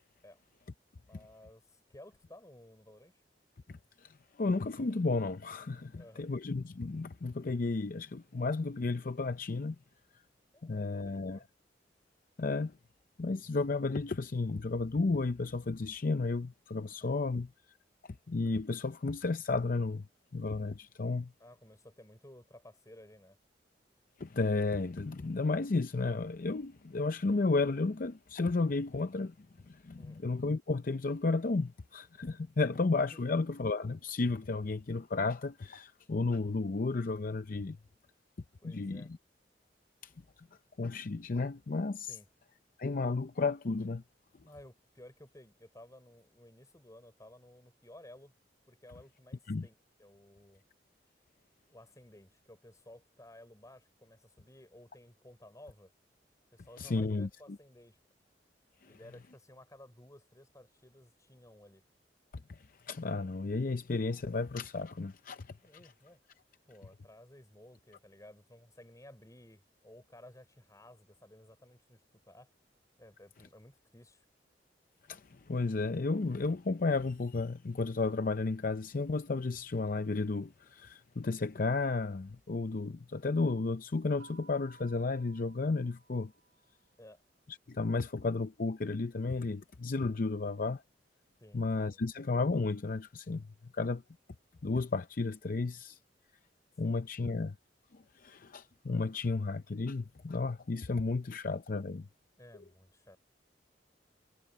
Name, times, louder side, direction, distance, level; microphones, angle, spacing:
voice 1, 1.1-3.2 5.9-6.3 10.5-11.5 16.8-17.4 21.4-23.4 29.9-30.2 33.1-33.2 38.6-39.1 42.1-42.3 44.4-48.3 48.7-50.6 51.7-55.9 56.5-58.0 58.9-61.8 65.6-66.2 66.7-72.5 73.0-74.2 87.0-87.2 91.4-92.0 96.8-97.0 102.4-103.2, left 1 dB, 20° left, 5.8 m, -56 dB
voice 2, 3.7-9.8 10.6-11.4 12.4-12.7 13.2-17.5 18.3-20.1 20.3-21.3 24.2-29.3 29.7-37.8 38.6-39.1 40.0-40.1 40.8-42.2 42.8-44.0 49.5-49.7 56.8-57.6 62.5-62.6 62.9-65.5 75.1-86.3 87.7-90.8 91.5-94.0 94.6-96.0 96.8-97.6 98.2-102.1, left 3 dB, 50° left, 0.6 m, -33 dB
sound 1, 84.2-86.9, right 3 dB, 65° right, 6.1 m, -59 dB
head